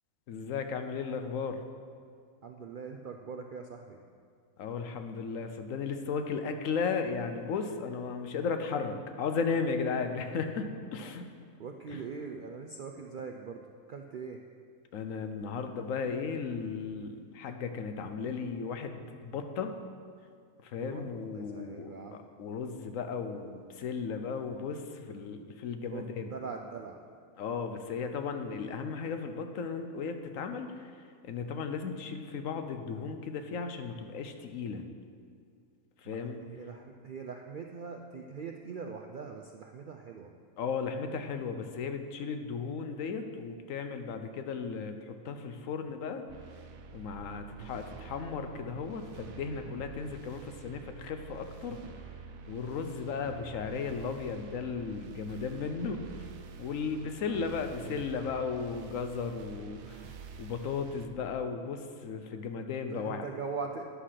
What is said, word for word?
ازيك؟ عامل ايه؟ الاخبار؟ الحمد لله. انت اخبارك ايه يا صاحبي؟ اهو الحمد لله. صدقني لسه واكل اكله، يعني بص انا مش قادر اتحرك، عاوز انام يا جدعان. واكل ايه؟ انا لسه واكل زيك برضو. اكلت ايه؟ انا النهارده بقى ايه، الحاجه كانت عامله لي واحد بطه، فاهم؟ ايوه، الله يسهل يا و... عم. ورز بقى وبسله بقى، وبص في ال... في اوف، الجمدان. دلع الدلع. اه بس هي طبعا الاهم حاجه في البطه وهي بتتعمل ان طبعا لازم تشيل في بعض الدهون كده فيها عشان ما تبقاش تقيله، فاهم؟ هي هي لحم هي لحمتها تي... هي تقيلة لوحدها بس لحمتها حلوة. اه لحمتها حلوة، بس هي بتشيل الدهون ديت وبتعمل بعد كده ال- تحطها في الفرن بقى، ومع تتح- تتحمر كده اهوت، فالدهنة كلها تنزل كمان في الصينية فتخف اكتر. والرز بقى بشعرية الابيض ده الجمدان منه، والبسلة بقى بسلة بقى وجزر و- وبطاطس بقى، وبص في الجمدان بقى انت واحد. جوعت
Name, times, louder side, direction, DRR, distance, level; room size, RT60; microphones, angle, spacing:
voice 1, 0.3-1.6 4.6-11.3 11.9-12.0 14.9-19.8 20.6-26.3 27.4-30.7 31.2-34.8 36.0-36.5 40.6-46.2 46.9-51.8 52.5-56.0 56.6-59.8 60.4-63.2, left 5 dB, 75° left, 7 dB, 1.1 m, -35 dB
voice 2, 2.4-4.0 11.6-14.4 20.8-22.2 25.9-27.0 36.0-40.3 44.1-44.3 56.9-57.4 62.9-63.9, right 5 dB, 65° right, 3 dB, 0.5 m, -42 dB
sound 1, 46.3-61.1, right 6 dB, 80° right, 1.1 m, -47 dB
9.8 x 5.7 x 6.5 m, 2.2 s
omnidirectional pair, 1.4 m